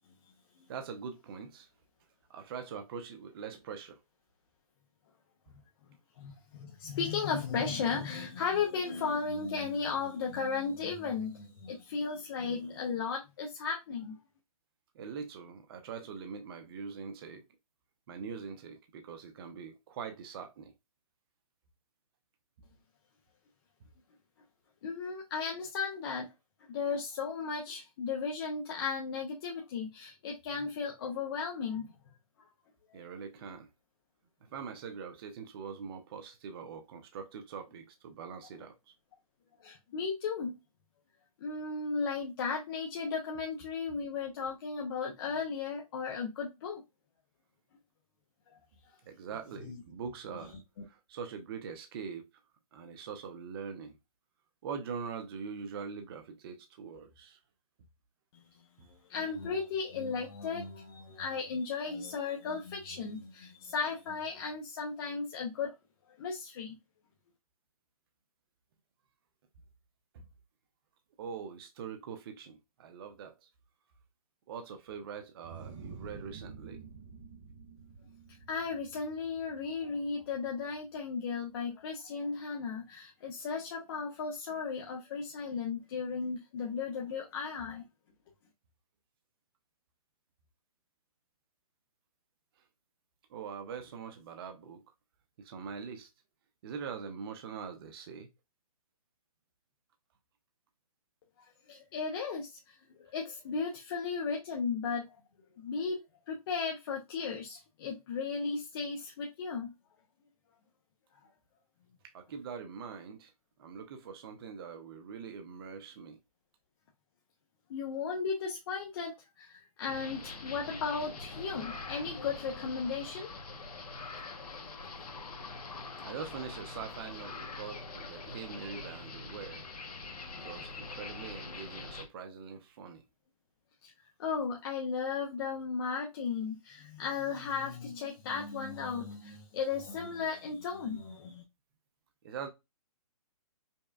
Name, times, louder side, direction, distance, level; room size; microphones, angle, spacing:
voice 1, 0.7-1.7 2.3-4.0 14.9-17.4 18.1-20.7 32.9-33.7 34.5-38.9 49.0-50.6 50.8-52.3 52.7-54.0 54.6-57.4 70.1-70.2 71.2-73.5 74.5-76.8 93.3-94.8 95.4-96.1 96.6-98.3 112.0-113.3 113.6-116.2 126.0-129.6 130.4-133.0 142.2-142.5, right 6 dB, 40° right, 0.6 m, -43 dB
voice 2, 6.2-14.1 24.8-26.3 26.7-31.9 32.9-33.0 39.6-40.5 41.4-46.8 48.9-49.0 58.9-65.8 66.2-66.7 78.5-87.8 101.7-105.1 105.6-106.0 106.3-109.7 117.7-123.3 130.4-130.5 133.8-133.9 134.2-141.4, left 5 dB, 40° left, 0.6 m, -35 dB
sound 1, 75.4-80.9, right 5 dB, 55° right, 1.5 m, -50 dB
sound 2, 119.9-132.0, left 3 dB, 90° left, 1.0 m, -44 dB
5.3 x 2.2 x 2.4 m
hypercardioid pair, 150°, 19 cm